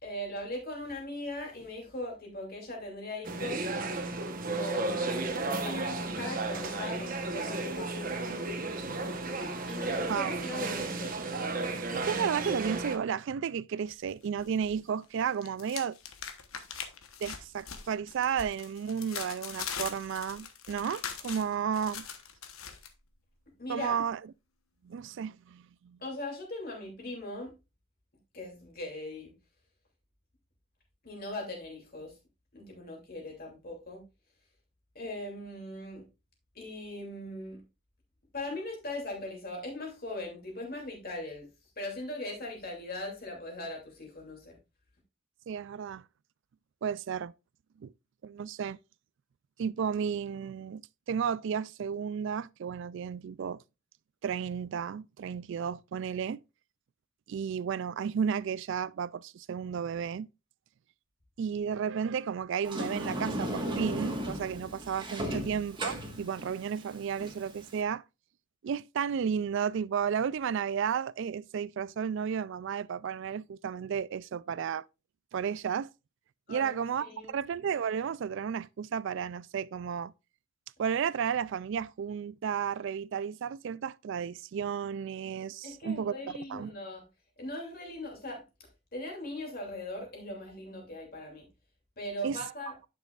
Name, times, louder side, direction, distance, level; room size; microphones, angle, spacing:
voice 1, 0.0-3.7 4.6-5.3 5.6-8.2 9.7-11.3 23.6-24.0 26.0-27.5 28.3-29.3 31.0-32.2 32.5-34.0 34.9-36.0 36.5-37.6 38.3-41.5 41.8-44.6 65.2-65.4 76.5-77.4 85.6-87.0 87.4-88.4 88.9-91.5 92.0-92.7, left 1 dB, 45° left, 2.8 m, -39 dB
sound 1, 3.2-13.0, right 3 dB, 40° right, 1.0 m, -33 dB
voice 2, 11.9-16.0 17.2-22.1 23.7-24.2 24.8-26.0 45.5-46.1 46.8-47.3 47.8-47.9 48.2-48.8 49.6-50.8 51.1-53.6 54.2-56.4 57.3-60.3 61.4-68.0 68.6-74.8 75.3-75.9 76.5-80.1 80.8-86.7 92.2-92.4, right 7 dB, 60° right, 0.3 m, -33 dB
sound 2, 13.9-14.8 15.0-22.9, left 7 dB, 80° left, 1.1 m, -42 dB
Sliding door, 62.6-67.8, equal, 25° right, 1.5 m, -36 dB
10.5 x 6.1 x 2.4 m
head